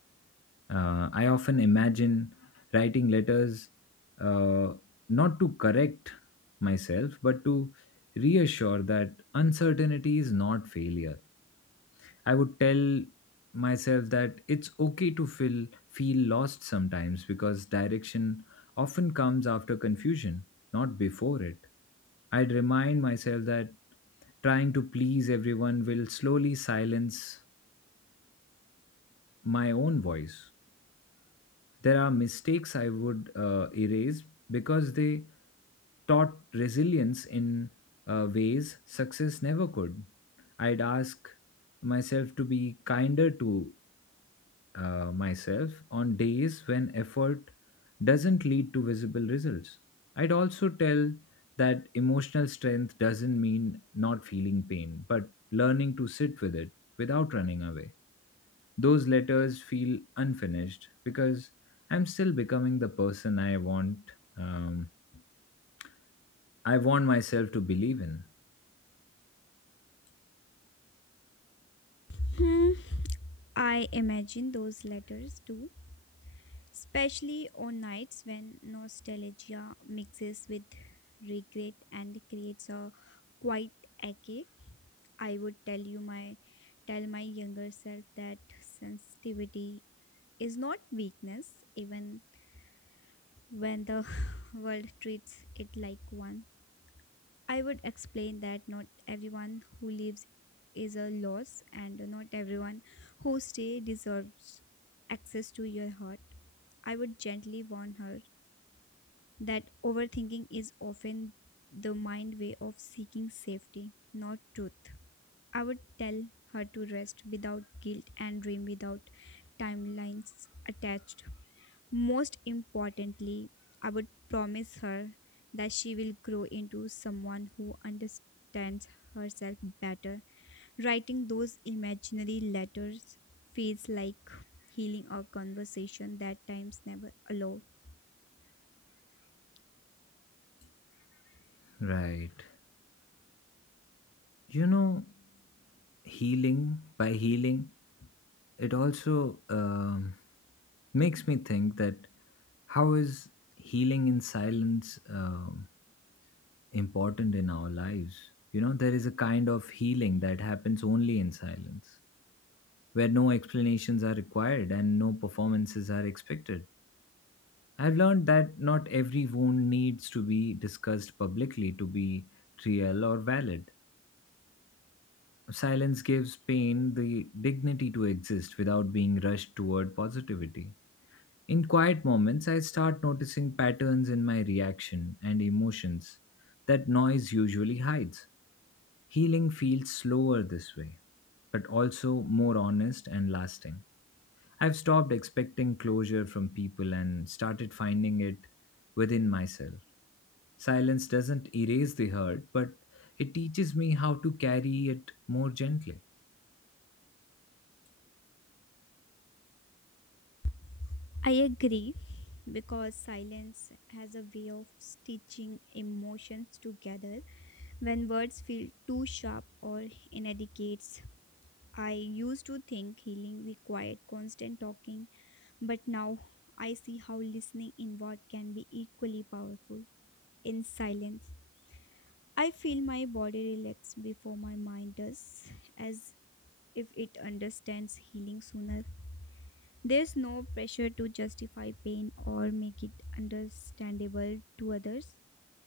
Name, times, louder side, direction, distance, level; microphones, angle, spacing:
voice 1, 0.7-2.3 2.7-3.7 4.2-4.8 5.1-6.2 6.6-7.7 8.2-11.2 12.0-13.1 13.5-15.7 15.9-18.4 18.8-20.4 20.7-21.6 22.3-23.7 24.4-27.4 29.4-30.5 31.8-35.3 36.1-37.7 38.1-40.0 40.6-41.3 41.8-43.7 44.7-47.4 48.0-49.8 50.2-51.2 51.6-56.7 57.0-57.9 58.8-60.8 61.1-61.5 61.9-64.0 64.4-64.9 66.6-68.2 141.8-142.5 144.5-145.1 146.1-147.7 148.6-150.1 150.9-152.1 152.7-153.3 153.6-155.6 156.7-158.3 158.5-161.8 162.9-166.6 167.8-172.2 172.6-173.6 175.5-180.7 181.5-186.1 186.7-188.2 189.1-190.9 191.5-193.8 194.6-198.4 199.0-199.8 200.6-202.7 203.2-205.0 205.3-206.0, left 4 dB, 85° left, 0.7 m, -29 dB
voice 2, 72.1-73.2 73.6-75.7 76.9-80.9 81.2-83.7 84.0-84.4 85.2-86.4 86.6-89.8 90.4-91.4 91.8-92.2 93.5-96.4 97.5-100.2 100.7-104.6 105.1-106.2 106.8-108.2 109.4-111.3 111.7-114.7 115.5-120.3 120.7-121.3 121.6-123.5 123.8-125.1 125.5-128.1 128.5-128.9 129.1-130.2 130.5-133.0 133.5-134.4 134.7-137.6 211.2-213.5 213.9-217.2 217.5-221.0 221.7-225.1 225.6-226.3 226.6-229.8 230.4-231.2 232.4-235.2 235.4-236.0 236.7-238.8 239.8-243.5 243.8-245.1, left 2 dB, 65° left, 2.7 m, -37 dB
head